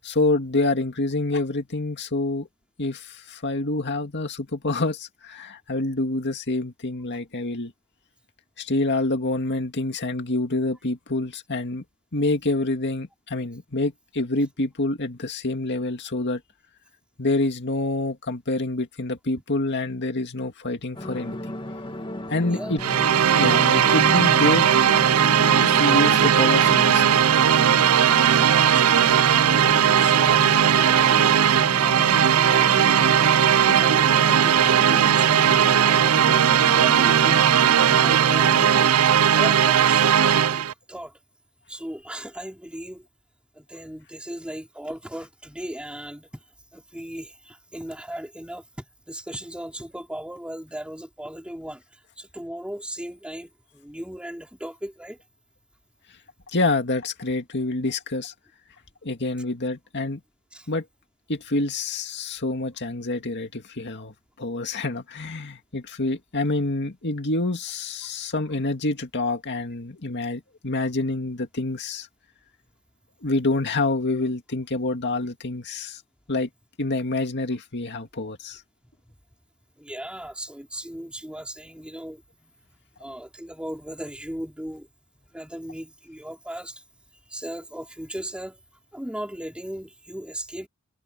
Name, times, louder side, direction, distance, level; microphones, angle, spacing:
voice 1, 0.0-2.5 2.8-7.7 8.6-11.8 12.1-16.4 17.2-21.4 22.3-22.8 23.4-24.7 25.6-27.3 56.5-58.3 59.0-60.2 60.7-60.8 61.3-72.1 73.2-76.0 76.3-76.5 76.8-78.6, left 2 dB, 50° left, 2.1 m, -27 dB
sound 1, 21.0-38.8, left 1 dB, 20° left, 1.8 m, -34 dB
sound 2, 22.8-40.7, right 8 dB, 70° right, 0.5 m, -18 dB
voice 2, 28.3-31.3 31.8-32.8 33.2-33.4 33.7-36.2 36.7-37.5 37.9-41.2 41.7-43.1 43.5-55.2 60.5-60.7 78.8-79.2 79.8-84.9 85.3-86.8 87.1-88.6 88.9-90.7, right 1 dB, 5° right, 3.4 m, -37 dB
head